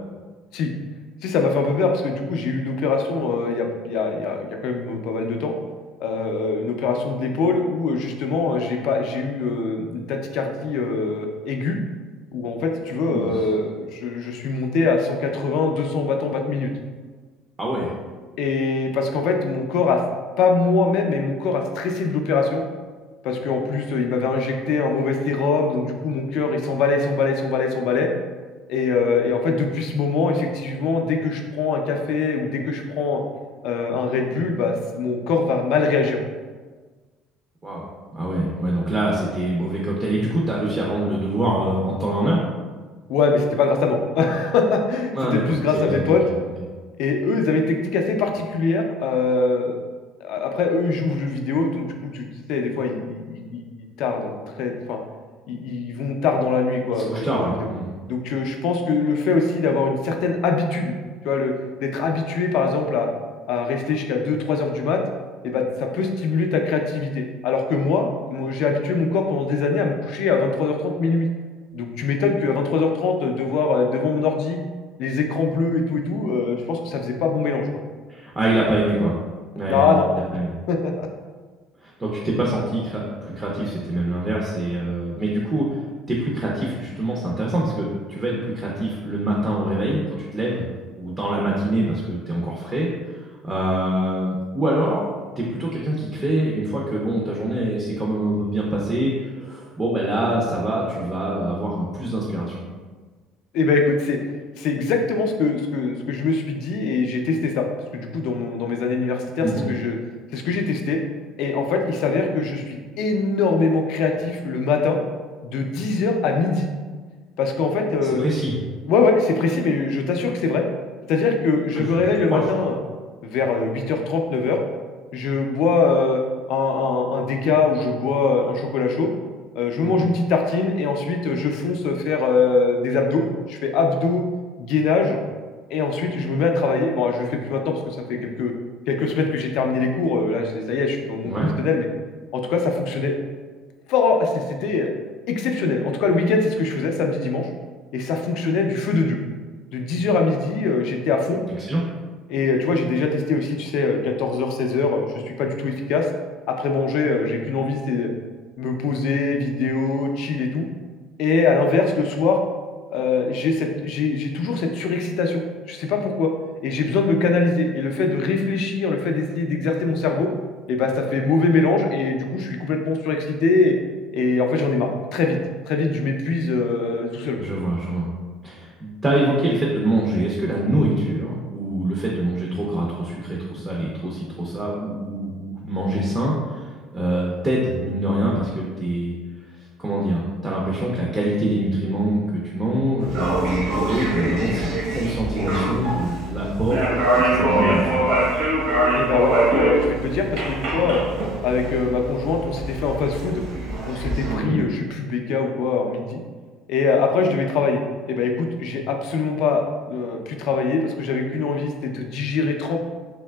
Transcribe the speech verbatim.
Si, si ça m'a fait un peu peur parce que du coup j'ai eu une opération, heu, il y a il y a il y a il y a quand même pas mal de temps, heu, une opération de l'épaule où, heu, justement, heu, j'ai pas j'ai eu, heu, une tachycardie, heu, aiguë où en fait si tu veux, Mince. heu, je je suis monté à cent quatre-vingts-deux cents battements par minute. Ah ouais. Et parce qu'en fait mon corps a s pas moi-même, mais mon corps a stressé de l'opération. Parce qu'en plus, heu, il m'avait injecté un mauvais sérum, donc du coup mon cœur il s'emballait, s'emballait, s'emballait, s'emballait et heu et en fait depuis ce moment effectivement dès que je prends un café ou dès que je prends, heu, un Red Bull, bah, c mon corps va mal réagir. Waouh! Ah ouais, ouais, donc là, c'était mauvais cocktail et du coup, tu as réussi à rendre le devoir, heu, en temps et en heure? Ouais, mais c'était pas grâce à moi. Ah C'était plus d'accord, grâce c'est à mes OK, OK, potes OK. et eux, ils avaient une technique assez particulière, heu, a après eux, ils jouent aux jeux vidéo, donc du coup, tu tu sais, des fois, ils ils ils ils tardent très enfin, ils ils vont tard dans la nuit, Il quoi, se couche avec leurs tard, jeux ouais. vidéo. Mmh. Donc heu, je pense que le fait aussi d'avoir une certaine habitude, tu vois, le d'être habitué, par exemple, à à rester jusqu'à deux-trois heures du mat et bah, ça peut stimuler ta créativité. Alors que moi, moi, j'ai habitué mon corps pendant des années à me coucher à vingt-trois heures trente-minuit. Donc tu m'étonnes qu'à vingt-trois heures trente, devoir, heu, devant mon ordi, les écrans bleus et tout et tout, heu, je pense que ça faisait pas bon mélange, quoi. Ah, il a pas aimé, quoi. Ouais, Ah non. il a pas aimé. Donc tu t'es pas senti créa plus créatif, c'était même l'inverse et heu, mais du coup, tu es plus créatif justement, c'est intéressant parce que tu vas être plus créatif le matin au réveil, quand tu te lèves ou dans la matinée parce que tu es encore frais, heu, ou alors tu es plutôt quelqu'un qui crée une fois que bon, ta journée s'est quand même un peu bien passée, bon, ben là, ça va, tu vas avoir plus d'inspiration. Et bah, écoute, c'est c'est exactement ce que ce que ce que je me suis dit et j'ai testé ça. Parce que du coup, dans mon dans mes années universitaires, c'est ce que Mmh. je c'est ce que j'ai testé et en fait, il s'avère que je suis énormément créatif le matin de dix heures à midi. Parce qu'en fait, C'est heu précis. ouais, ouais, c'est précis, mais je t'assure que c'est vrai. C'est-à-dire que je Ouais, me je je réveille te le crois, je te crois. matin, heu, vers, heu, huit heures trente-neuf heures. Je bois, heu, un un un déca ou je bois, heu, un chocolat chaud. Heu, je me mange une Mmh. petite tartine et ensuite, je fonce faire, heu, des abdos. Je fais abdos, gainage et ensuite je me mets à travailler. Bon, je le fais plus maintenant parce que ça fait quelques quelques semaines que j'ai terminé les cours, heu, là, c'est ça y est, je suis dans le monde Ouais. professionnel, mais en tout cas, ça fonctionnait for c c'était, heu, exceptionnel. En tout cas, le week-end, c'est ce que je faisais samedi, dimanche et ça fonctionnait du feu de Dieu. De dix heures à midi, heu, j'étais à fond Excellent. et heu, tu vois, j'ai déjà testé aussi, tu sais, heu, quatorze heures-seize heures, heu, je suis pas du tout efficace. Après manger, heu, j'ai qu'une envie, c'est me poser, vidéo, chill et tout et à l'inverse, le soir, heu, j'ai cette j'ai j'ai toujours cette surexcitation. Je sais pas pourquoi et j'ai besoin de me canaliser et le fait de réfléchir, le fait d'essayer d'exercer mon cerveau et bah, ça fait mauvais mélange et du coup, je suis complètement surexcité et et en fait, j'en ai marre. Très vite, très vite, je m'épuise, heu, tout seul. Je vois, je vois. Tu as évoqué le fait de manger. Est-ce que la nourriture ou le fait de manger trop gras, trop sucré, trop salé, trop ci, trop ça ou manger sain, heu, t'aide mine de rien parce que tu es comment dire? Tu as l'impression que la qualité des nutriments que tu manges, heu, ou pour d'autres, vraiment cette conscientisation de l'apport, ça t'aide à la fin? Et bah, ouais, ouais, je vais te le dire parce qu'une fois, heu, avec, heu, ma conjointe, on s'était fait un fast-food. On s'était pris, heu, je sais plus B K ou quoi, à midi et heu, après je devais travailler et bah, écoute, j'ai absolument pas, heu, pu travailler parce que j'avais qu'une envie, c'était de digérer trempe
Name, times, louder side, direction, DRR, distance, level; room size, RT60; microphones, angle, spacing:
voice 1, 1.2-5.5 6.0-11.8 12.3-16.7 18.4-20.0 20.4-22.6 23.2-28.1 28.7-33.2 33.6-36.2 43.1-46.2 47.0-49.8 50.2-53.6 54.0-55.0 55.5-57.4 58.1-60.9 61.2-61.5 61.8-63.1 63.5-65.0 65.4-71.3 71.7-74.6 75.0-77.8 79.7-80.1 80.7-81.1 103.5-104.2 104.6-107.7 107.9-110.0 110.3-111.0 111.4-115.0 115.4-116.7 117.4-118.3 118.9-120.7 121.1-122.8 123.2-124.6 125.1-126.2 126.5-129.1 129.5-134.2 134.6-135.2 135.7-138.5 138.9-141.9 142.3-143.1 143.9-144.9 145.3-147.5 147.9-149.2 149.7-151.4 152.3-156.1 156.5-158.1 158.6-160.7 161.2-162.4 162.9-166.3 166.6-170.3 170.7-173.7 174.1-175.4 175.7-177.4 198.9-201.0 201.4-203.4 203.8-206.2 206.7-207.8 208.1-212.8, left 4 dB, 65° left, 4 dB, 0.3 m, -22 dB
voice 2, 13.1-13.5 17.6-17.9 37.6-37.9 38.1-42.4 45.2-45.4 45.7-46.0 57.1-57.9 78.1-79.2 79.6-80.5 81.8-85.7 86.1-90.6 91.0-92.9 93.4-102.6 109.4-109.7 118.0-118.5 121.8-122.0 122.3-122.4 129.8-130.1 141.2-141.5 151.6-151.8 177.3-178.1 178.4-189.1 189.8-194.6 194.9-196.8 197.2-198.1 204.3-204.6, right 1 dB, 15° right, -3 dB, 0.4 m, -24 dB
sound 1, 193.0-204.4, right 1 dB, 65° right, 0.8 m, -23 dB
3.2 x 2.7 x 2.2 m, 1.4 s
cardioid pair, 165°, 0 cm